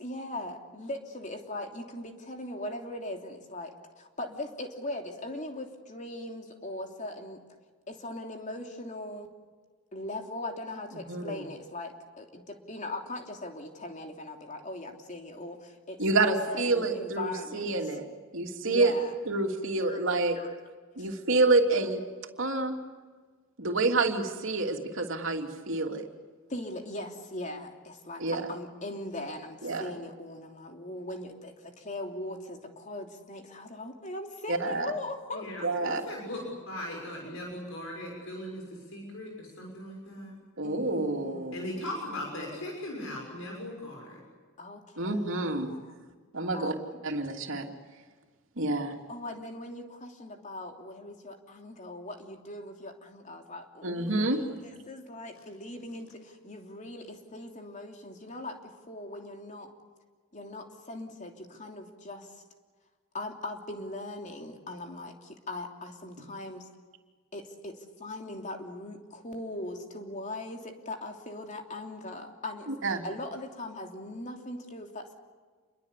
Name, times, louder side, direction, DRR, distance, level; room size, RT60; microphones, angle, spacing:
voice 1, 0.0-7.4 7.9-9.3 9.9-17.8 18.7-19.1 19.8-20.0 20.3-20.6 20.9-21.1 26.5-35.7 40.6-41.8 44.6-46.0 46.5-47.0 49.1-59.7 60.3-62.4 63.1-66.7 67.3-75.1, left 1 dB, 35° left, 4 dB, 3.1 m, -40 dB
voice 2, 16.0-18.1 18.3-18.9 19.3-20.4 21.0-22.0 22.4-22.8 23.6-26.1 28.2-28.4 29.6-29.9 34.5-34.9 35.6-36.0 40.6-41.5 45.0-45.7 46.3-46.7 47.0-47.7 48.6-48.9 53.8-54.4 72.8-73.0, right 3 dB, 65° right, 3 dB, 3.0 m, -28 dB
voice 3, 35.3-40.3 41.5-44.2, left 1 dB, 70° left, 0 dB, 6.4 m, -39 dB
28.5 x 22.5 x 8.4 m, 1.5 s
head